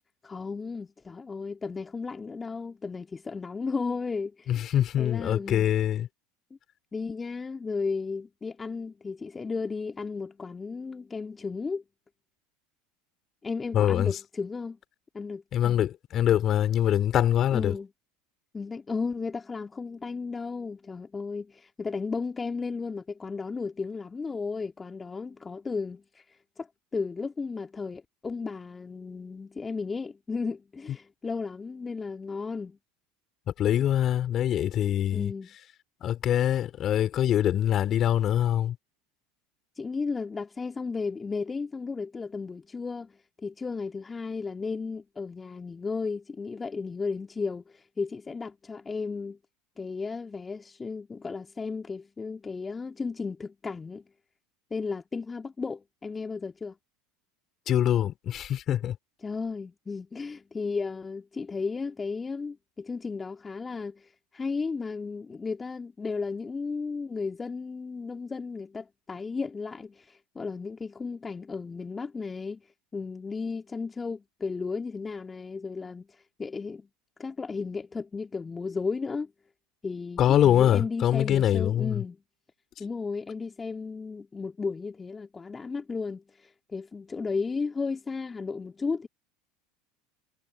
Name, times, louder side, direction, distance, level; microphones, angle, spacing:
voice 1, 0.2-5.7 6.9-11.8 13.4-14.8 15.1-15.8 17.5-17.9 18.5-26.2 26.6-26.7 26.9-32.8 35.1-35.5 39.8-49.4 49.8-54.0 54.7-56.7 59.2-72.6 72.9-76.9 77.2-79.3 79.8-82.2 82.8-89.1, left 4 dB, 20° left, 2.4 m, -34 dB
voice 2, 4.5-6.1 13.7-14.1 15.5-17.7 33.5-35.3 36.0-38.8 57.7-59.0 80.2-82.0, left 11 dB, 40° left, 3.6 m, -24 dB
hypercardioid pair, 75°, 0 cm